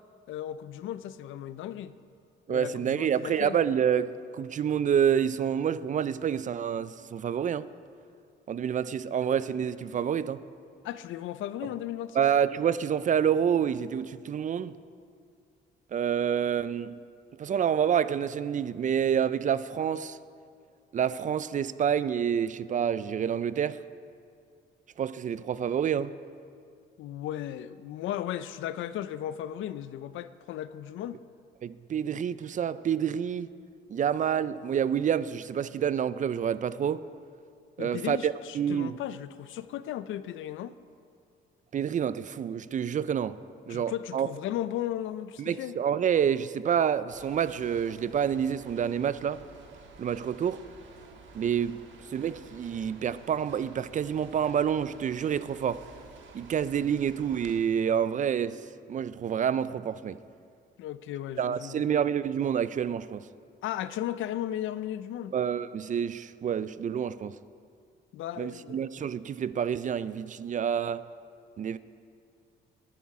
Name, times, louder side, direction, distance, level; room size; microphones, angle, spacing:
voice 1, 0.3-1.9 2.5-3.6 10.8-12.2 27.0-31.2 37.8-40.8 43.7-45.7 60.8-61.8 63.6-65.3 68.1-69.0, left 11 dB, 80° left, 0.5 m, -36 dB
voice 2, 2.5-7.7 8.5-10.4 12.1-14.7 15.9-17.0 17.4-20.2 20.9-23.8 25.0-26.1 31.6-33.5 33.9-37.0 37.8-39.0 41.7-43.4 43.7-44.3 45.4-49.4 50.0-50.6 51.3-51.8 52.1-55.8 56.3-58.6 58.9-60.2 61.4-63.3 65.3-67.3 68.4-71.0 71.6-71.8, right 8 dB, 40° right, 0.4 m, -28 dB
sound 1, 47.1-57.5, right 4 dB, 75° right, 1.4 m, -51 dB
11.0 x 10.5 x 4.7 m
cardioid pair, 90°, 20 cm